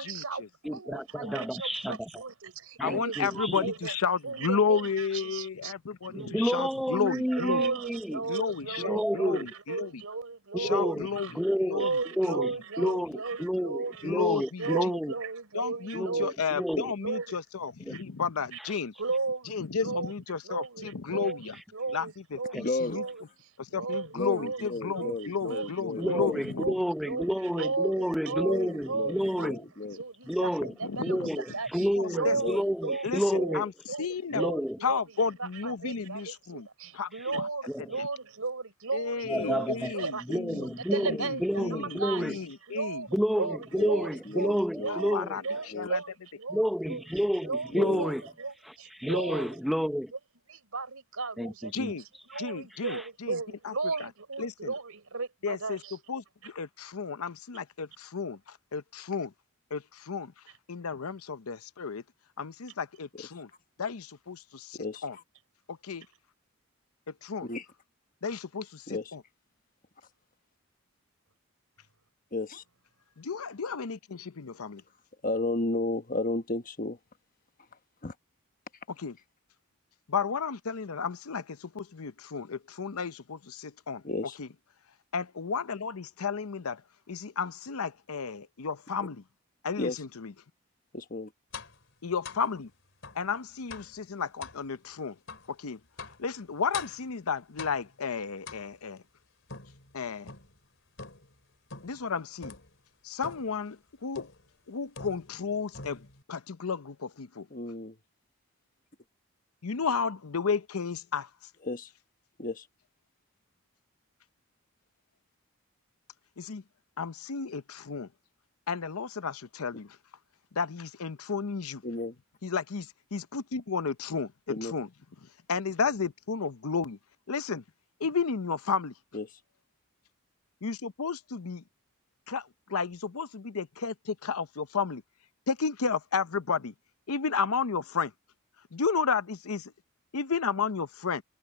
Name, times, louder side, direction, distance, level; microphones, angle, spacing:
voice 1, 0.0-3.9 4.2-5.7 6.1-6.4 7.1-9.4 9.7-11.3 11.7-14.0 14.6-16.3 17.0-17.4 17.9-18.0 19.0-20.1 20.4-23.2 23.7-25.7 26.0-26.2 26.6-26.7 27.0-27.3 27.6-29.5 30.0-30.5 30.8-32.6 32.8-33.6 33.9-34.1 34.4-35.0 35.4-40.2 40.6-42.2 42.7-43.6 43.9-45.1 45.4-46.6 46.9-47.0 47.4-47.7 48.0-48.1 48.4-49.5 50.5-51.9 52.3-56.0, right 3 dB, 90° right, 4.3 m, -35 dB
voice 2, 0.6-2.2 2.8-3.7 6.1-8.3 8.8-9.5 10.5-11.1 11.3-15.1 15.9-16.9 17.8-17.9 18.6-18.8 22.5-22.7 26.0-29.6 30.3-33.7 34.3-34.8 37.1-37.3 37.7-38.0 39.3-39.9 40.2-42.4 43.1-45.4 46.5-48.2 48.6-50.1 51.4-51.9 52.3-52.4 52.8-53.1, equal, ahead, 0.8 m, -30 dB
voice 3, 2.8-7.6 8.3-10.0 10.6-11.3 11.7-11.9 12.2-12.4 12.8-12.9 14.0-14.7 15.5-18.9 19.5-21.6 21.9-23.0 23.6-26.7 30.8-31.3 32.0-32.4 33.0-33.7 34.0-34.4 34.8-36.7 36.9-37.5 38.0-38.1 38.9-43.1 44.9-45.4 45.7-46.0 51.7-52.0 52.4-53.4 53.6-53.7 54.0-54.1 54.4-54.7 55.4-55.8 56.1-59.3 59.7-60.3 60.7-62.0 62.4-63.5 63.8-65.2 65.7-66.1 67.2-67.5 68.2-69.2 73.2-74.8 79.0-79.2 80.1-84.0 84.4-84.5 85.1-86.8 87.1-89.2 89.6-90.3 92.0-92.7 93.1-95.2 95.5-95.8 96.2-99.0 99.9-100.3 101.8-102.6 103.0-104.3 104.7-107.5 109.6-111.3 116.4-116.6 117.0-118.1 118.7-120.0 120.5-121.8 122.4-124.3 124.6-124.9 125.5-127.0 127.3-127.6 128.0-128.9 130.6-131.6 132.3-135.0 135.5-136.7 137.1-138.1 138.7-139.7 140.1-141.2, left 5 dB, 85° left, 0.7 m, -32 dB
voice 4, 22.6-23.0 24.1-26.4 28.4-30.0 32.4-32.7 39.3-39.7 43.7-45.1 45.7-45.9 47.7-48.1 63.1-63.3 64.7-65.0 67.4-67.7 68.9-69.1 72.3-72.6 75.2-77.0 78.0-78.1 84.0-84.4 89.8-90.0 90.9-91.3 107.5-108.0 111.6-111.9 112.4-112.7 121.8-122.2 124.5-124.7 129.1-129.3, left 2 dB, 40° left, 1.3 m, -33 dB
sound 1, 91.5-91.8 92.2-92.5 93.0-93.3 93.7-94.0 94.4-94.6 95.3-95.5 96.0-96.3 96.7-97.1 97.6-98.0 98.5-99.0 99.5-100.6 101.0-101.4 101.7-102.1 102.4-102.7 103.2-103.6 104.2-104.5 105.0-105.5 105.7-106.2, left 5 dB, 60° left, 4.5 m, -43 dB
head